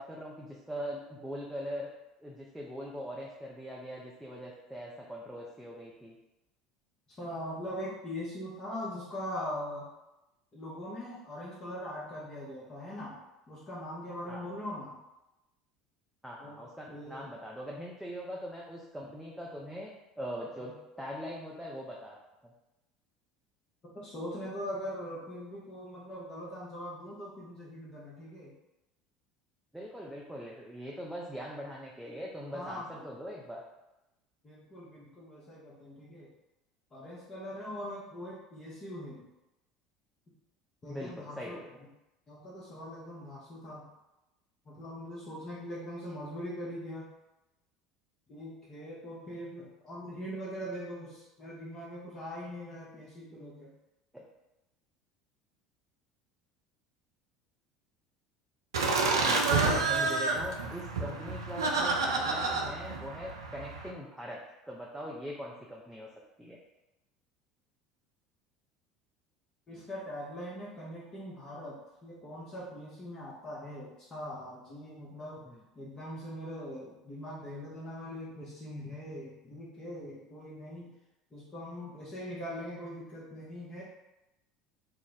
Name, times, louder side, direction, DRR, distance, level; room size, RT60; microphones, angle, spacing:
voice 1, 0.0-1.9 2.2-6.1 14.3-14.5 16.2-22.2 29.7-33.6 40.9-41.7 54.1-54.3 59.2-64.4 64.7-66.1 66.4-66.6 75.4-75.6, equal, 5° right, -3 dB, 0.4 m, -41 dB
voice 2, 7.2-9.9 10.5-13.2 13.5-15.0 16.4-16.6 16.9-17.3 20.5-20.7 23.9-28.5 32.5-33.1 34.4-36.3 36.9-39.3 40.8-41.9 42.3-43.9 44.7-47.1 48.3-53.7 69.7-75.4 75.7-80.9 81.3-83.8, equal, 25° left, -7 dB, 0.7 m, -41 dB
Laughter, 58.7-63.9, right 3 dB, 75° right, 0.3 m, -29 dB
2.3 x 2.0 x 3.9 m, 0.97 s
figure-of-eight pair, 70°, 2 cm